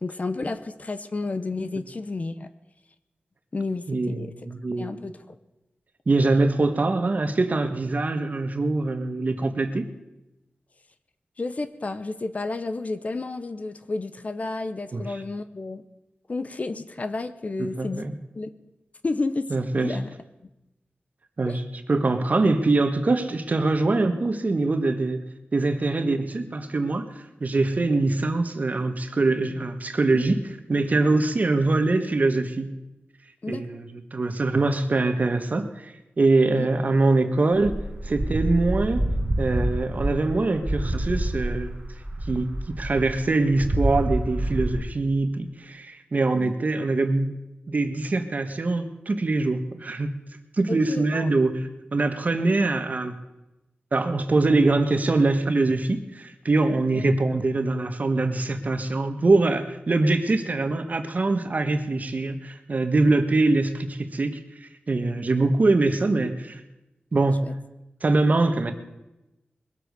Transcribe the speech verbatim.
Donc c'est un peu la frustration euh, de mes études, mais, euh, mais oui, Et c'était, ça devenait un peu trop. il n'est jamais trop tard, hein? Est-ce que tu envisages un jour euh, les compléter? Je sais pas, je sais pas. Là, j'avoue que j'ai tellement envie de trouver du travail, d'être dans le Oui, monde euh, concret du travail tout que à c'est fait. difficile. C'est Tout à fait. difficile. à- Euh, je, je peux comprendre. Et puis, en tout cas, je te, je te rejoins un peu aussi au niveau de- de- des intérêts d'études parce que moi, j'ai fait une licence euh, en psychologie, en psychologie, mais qui avait aussi un volet philosophie. Et D'accord. euh, je trouvais ça vraiment super intéressant. Et euh, à mon école, c'était moins, euh, on avait moins un cursus euh, qui, qui traversait l'histoire des, des philosophies, puis- mais on était, on avait des dissertations tous les jours, toutes les Ok, semaines. wow. où On apprenait à, à- alors, on se posait les grandes questions de la philosophie, puis on, on y répondait là, dans la forme de la dissertation. Pour euh, l'objectif, c'était vraiment apprendre à réfléchir, euh, développer l'esprit critique. Et euh, j'ai beaucoup aimé ça, mais Trop bon, chouette. ça me manque maintenant.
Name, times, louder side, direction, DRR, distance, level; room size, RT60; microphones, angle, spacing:
voice 1, 0.0-2.5 3.5-4.3 4.8-5.4 11.4-15.8 16.3-18.1 18.3-18.5 19.0-19.5 19.8-20.1 21.5-21.6 30.1-30.3 33.4-33.6 36.6-36.7 46.3-46.5 50.7-51.3 56.9-57.0, left 3 dB, 40° left, 11 dB, 0.9 m, -31 dB
voice 2, 3.9-5.0 6.1-9.9 14.9-15.0 17.6-18.1 19.5-20.0 21.4-21.6 21.9-25.2 25.5-30.4 30.7-32.7 33.5-37.7 38.0-39.1 39.4-41.7 42.2-47.3 47.7-50.2 50.5-53.1 53.9-66.6 67.1-67.5 68.0-68.7, right 3 dB, 45° right, 7 dB, 1.5 m, -23 dB
sound 1, 37.5-44.8, right 1 dB, 25° right, 1.5 m, -28 dB
21.5 x 8.3 x 6.7 m, 0.95 s
wide cardioid pair, 120°, 4 cm